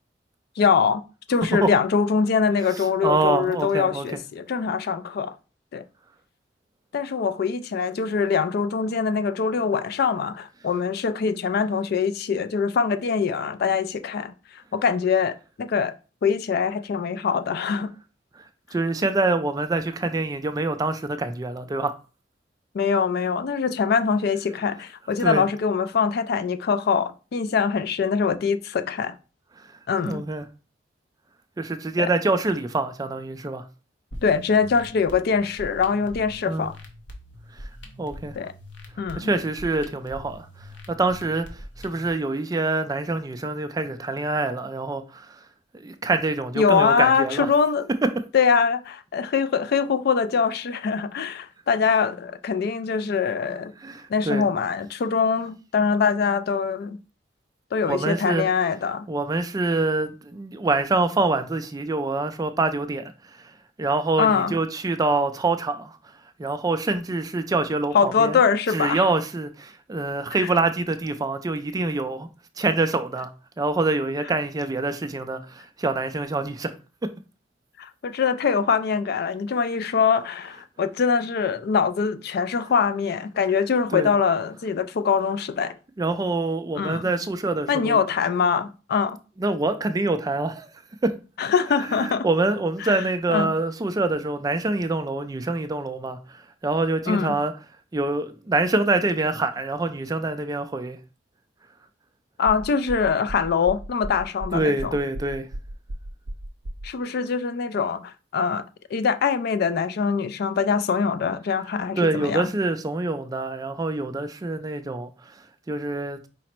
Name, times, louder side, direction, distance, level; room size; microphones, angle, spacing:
voice 1, 0.6-1.0 1.3-5.4 5.7-5.8 6.9-14.3 14.7-15.9 16.2-17.9 22.7-29.1 29.9-30.2 32.0-32.1 34.2-36.8 38.4-38.5 39.0-39.3 46.6-47.9 48.3-53.7 54.1-57.0 57.7-59.1 64.2-64.5 67.9-69.0 70.3-70.5 77.8-85.7 86.8-87.0 87.7-89.2 91.4-92.3 92.8-93.0 93.3-93.5 97.1-97.3 102.4-105.0 106.8-108.7 108.9-112.5, left 6 dB, 60° left, 0.4 m, -23 dB
voice 2, 3.0-4.1 18.4-18.5 18.7-22.0 25.2-25.5 30.0-30.4 31.6-33.6 36.4-36.7 37.6-37.7 38.0-38.4 39.2-40.5 40.9-45.4 45.8-47.5 53.8-54.4 57.9-58.4 59.1-63.1 63.4-63.5 63.8-66.0 66.4-68.4 68.7-72.3 72.6-76.7 77.0-77.1 83.9-84.1 86.0-88.0 89.4-90.7 91.0-91.2 92.0-97.5 97.9-101.0 104.5-105.5 112.0-116.3, right 2 dB, 20° right, 0.3 m, -25 dB
sound 1, 34.1-42.1, left 1 dB, 85° left, 0.8 m, -43 dB
sound 2, 102.4-106.9, right 1 dB, 75° right, 0.6 m, -35 dB
4.9 x 2.1 x 4.3 m
head